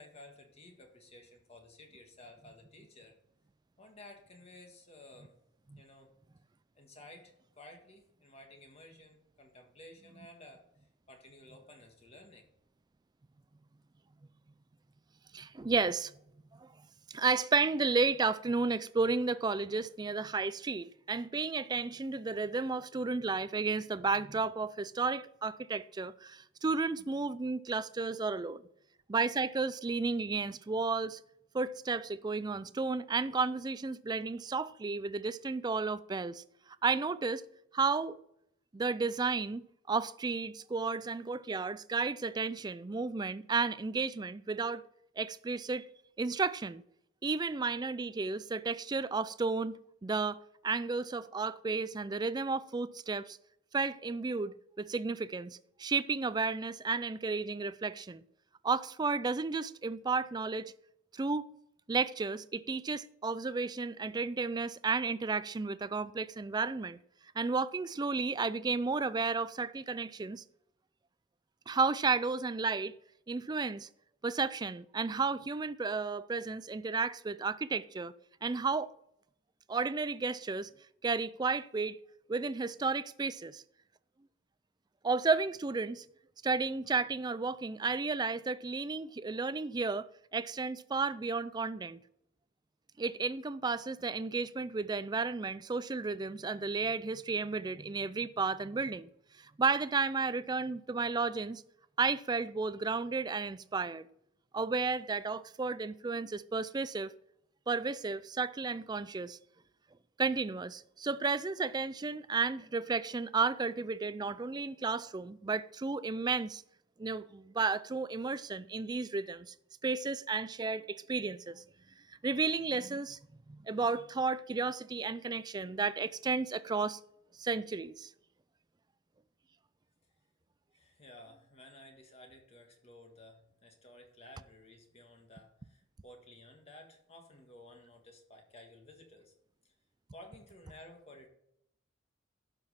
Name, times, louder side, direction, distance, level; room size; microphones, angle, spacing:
voice 1, 0.0-3.2 3.8-5.3 5.8-6.1 6.7-10.6 11.1-12.5 130.7-139.3 139.6-139.7 140.1-141.3, left 1 dB, 30° left, 1.7 m, -55 dB
voice 2, 15.3-16.1 16.5-16.6 17.1-28.6 29.1-31.2 31.5-36.4 36.8-37.4 37.7-38.2 38.7-44.8 45.2-45.9 46.2-46.8 47.2-53.4 53.7-58.2 58.6-60.7 61.1-61.5 61.9-67.0 67.4-70.4 71.7-72.9 73.3-73.9 74.2-78.1 78.4-78.9 79.7-80.7 81.0-82.0 82.3-83.6 85.0-86.1 86.4-92.0 93.0-99.1 99.4-101.6 102.0-104.1 104.5-107.1 107.7-109.4 110.2-116.6 117.0-119.5 119.8-121.6 122.2-123.2 123.5-127.0 127.4-128.1, right 4 dB, 20° right, 0.3 m, -33 dB
11.5 x 5.2 x 5.8 m
head